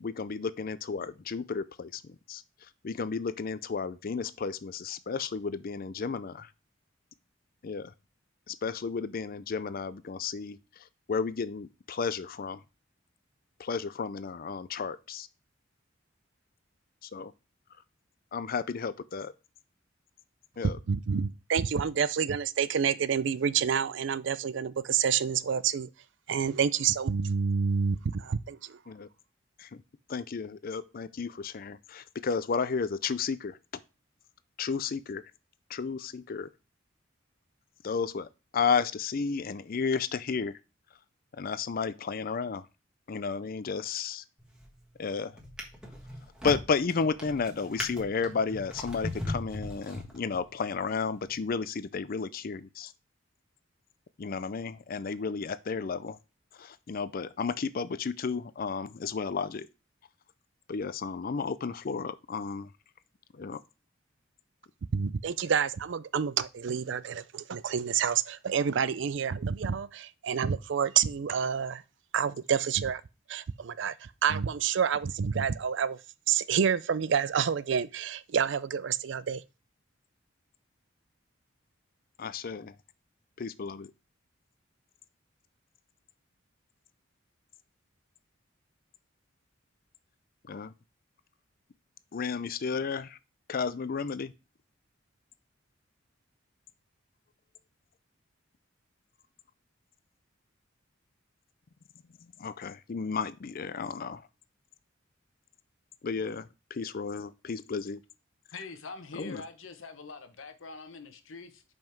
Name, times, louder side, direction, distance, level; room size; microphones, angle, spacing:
voice 1, 0.0-2.4 2.8-6.5 7.6-7.9 8.5-10.6 11.1-12.6 13.6-15.3 17.0-17.3 18.3-19.3 20.6-20.8 28.9-29.1 29.6-29.7 30.1-33.6 34.6-35.2 35.7-36.5 37.8-40.5 41.4-42.7 43.1-44.2 45.0-45.3 46.4-52.9 54.2-56.2 56.6-59.7 60.7-62.7 63.4-63.6 82.2-82.7 83.4-83.9 90.5-90.7 92.1-93.2 93.5-94.3 102.4-104.2 106.0-106.4 106.7-108.0 109.2-109.4, left 5 dB, 45° left, 0.5 m, -32 dB
voice 2, 20.9-25.9 26.3-28.8 64.9-71.8 72.1-73.0 73.3-73.9 74.2-76.0 76.3-79.4, right 7 dB, 65° right, 0.4 m, -28 dB
Drawer open or close, 44.4-44.8 45.4-50.6 51.3-51.4, left 1 dB, 5° right, 1.4 m, -39 dB
voice 3, 108.5-111.6, left 4 dB, 80° left, 1.0 m, -44 dB
5.4 x 5.4 x 4.5 m
head